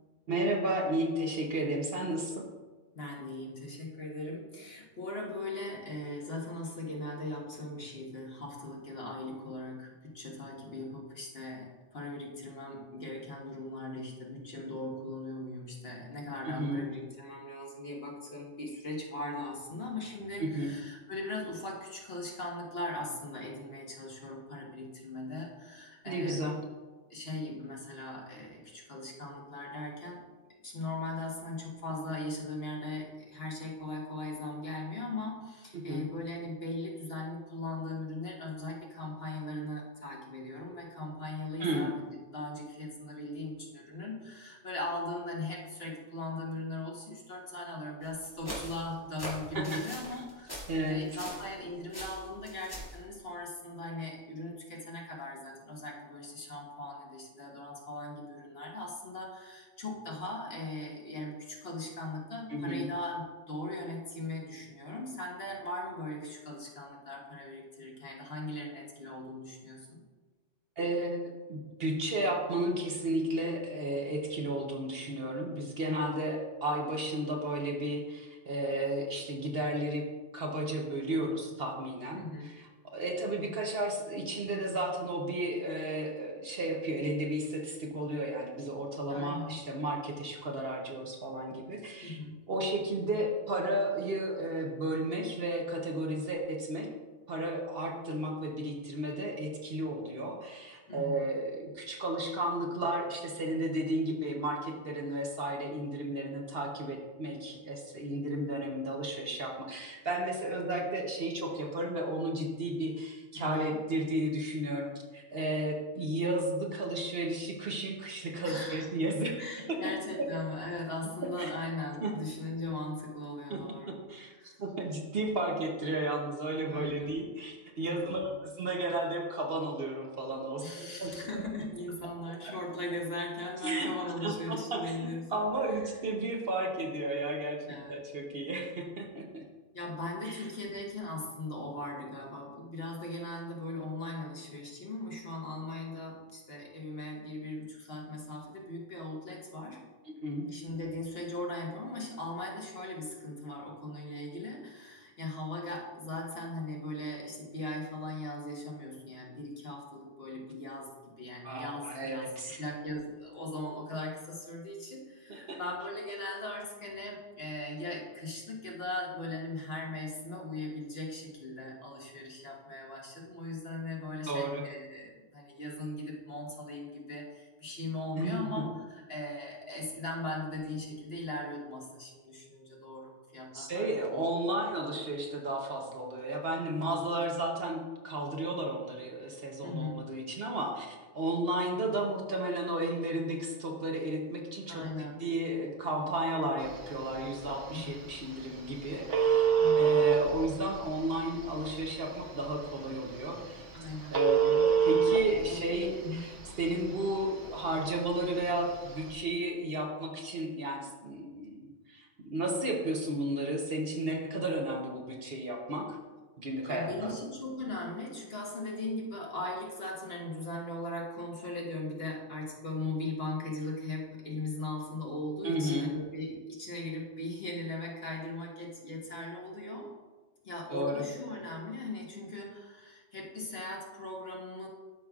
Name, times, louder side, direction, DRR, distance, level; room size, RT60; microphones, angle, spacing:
voice 1, 0.3-2.4 16.5-16.8 20.4-20.7 26.0-26.6 35.7-36.0 41.6-41.9 49.5-49.8 50.7-51.0 62.5-62.9 70.8-80.0 80.3-92.2 92.5-96.9 97.3-119.4 119.7-119.8 121.4-121.5 122.0-122.1 123.5-123.6 124.1-124.3 124.6-131.4 132.3-132.4 133.6-133.9 134.2-137.6 137.9-139.4 140.2-140.4 150.1-150.5 161.4-162.6 165.3-165.6 174.3-174.6 178.2-178.6 183.5-194.8 195.2-203.6 204.1-215.9 216.4-217.2 225.4-225.9 230.7-231.0, right 1 dB, 55° right, 1 dB, 1.0 m, -33 dB
voice 2, 2.9-26.5 27.1-30.2 30.6-70.0 75.9-76.1 82.1-82.5 89.1-89.6 92.0-92.3 100.9-101.2 113.3-113.8 118.4-118.9 119.4-124.0 124.4-124.6 126.7-127.1 127.9-128.3 130.6-135.9 137.7-138.0 139.7-149.8 150.5-162.3 162.6-184.2 189.6-190.1 194.7-195.2 197.7-198.0 199.6-199.9 203.7-204.2 205.3-205.6 206.0-206.2 216.7-229.9 230.4-234.7, left 2 dB, 55° left, -2 dB, 1.6 m, -39 dB
sound 1, 48.0-51.6 51.9-53.0, equal, 15° left, 2.1 m, -42 dB
Telephone, 196.6-209.1, right 7 dB, 75° right, 1.2 m, -30 dB
12.5 x 5.4 x 2.4 m, 1.3 s
omnidirectional pair, 1.3 m